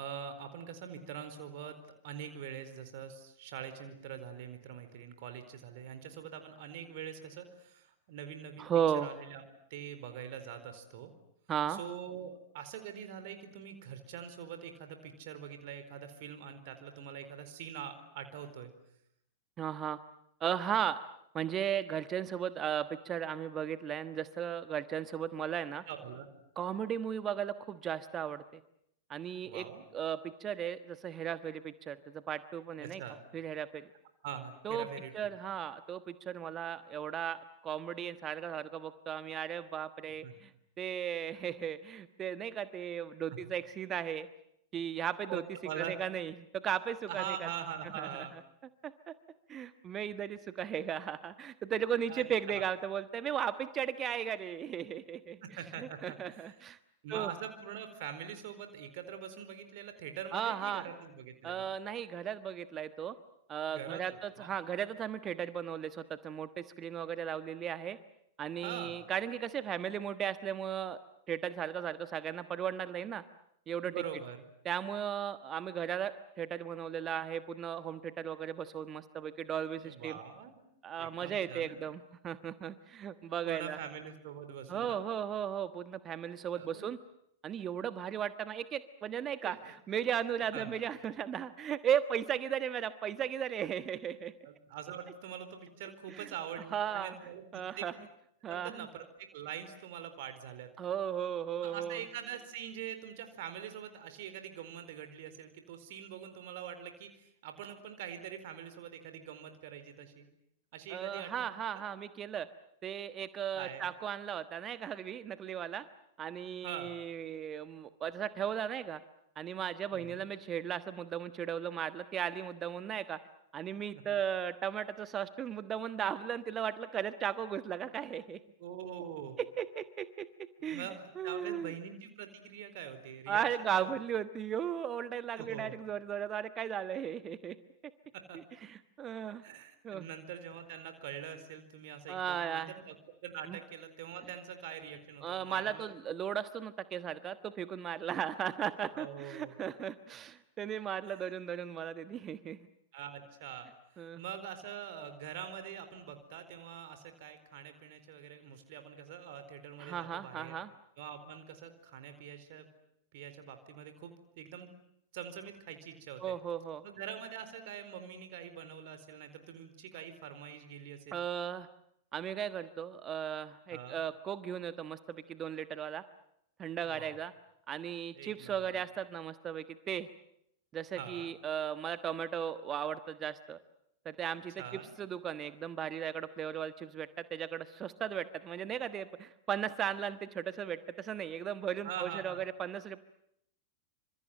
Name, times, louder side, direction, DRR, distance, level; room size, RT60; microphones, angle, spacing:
voice 1, 0.0-1.8 2.0-8.7 9.0-9.4 9.7-11.1 11.8-18.7 25.9-26.3 29.4-29.8 32.8-33.2 34.2-35.1 40.2-40.3 43.3-43.4 45.3-45.9 47.1-48.3 52.1-52.6 55.4-56.6 57.0-61.7 63.7-64.5 68.6-69.0 73.8-74.4 79.8-80.6 81.0-81.8 83.4-85.0 86.6-86.9 89.4-89.6 90.5-90.7 94.4-97.9 98.5-100.7 101.6-110.3 110.7-111.8 113.5-113.9 116.6-117.0 119.9-120.2 128.6-129.4 130.6-133.4 133.7-133.9 135.4-135.8 138.1-138.4 139.4-142.9 143.2-145.9 148.9-149.6 151.0-151.3 152.9-160.5 161.0-162.7 163.1-164.7 165.1-166.3 166.8-171.2 173.7-174.0 176.8-177.2 178.1-178.8 181.0-181.3 184.6-184.9 191.8-192.4, right 9 dB, 50° right, 8 dB, 4.3 m, -44 dB
voice 2, 8.6-9.1 11.5-11.8 19.6-20.0 20.4-21.0 21.3-25.8 26.6-28.6 29.1-29.7 29.9-33.0 33.3-33.9 34.6-34.9 35.1-40.5 40.8-44.3 44.7-45.4 45.8-47.5 48.0-48.4 48.8-49.1 49.5-55.4 55.8-56.8 57.1-57.3 60.3-60.9 61.4-63.1 63.5-68.0 68.4-71.0 71.3-73.2 73.7-73.9 74.6-80.2 80.8-83.8 84.7-87.0 87.4-94.3 96.1-96.3 96.7-97.1 97.5-97.9 98.4-98.9 100.8-102.0 110.9-112.5 112.8-115.8 116.2-119.0 119.3-123.2 123.5-128.4 129.4-130.9 131.2-131.7 133.3-137.6 138.3-139.4 139.8-140.0 142.1-142.7 143.5-143.6 145.2-152.6 154.0-154.2 159.8-160.7 166.2-166.8 171.1-171.7 172.1-176.0 176.6-177.3 177.7-180.1 180.7-183.6 184.0-193.0, right 9 dB, 25° right, 12 dB, 1.3 m, -36 dB
29.0 x 26.5 x 7.7 m, 0.75 s
figure-of-eight pair, 95°, 0 cm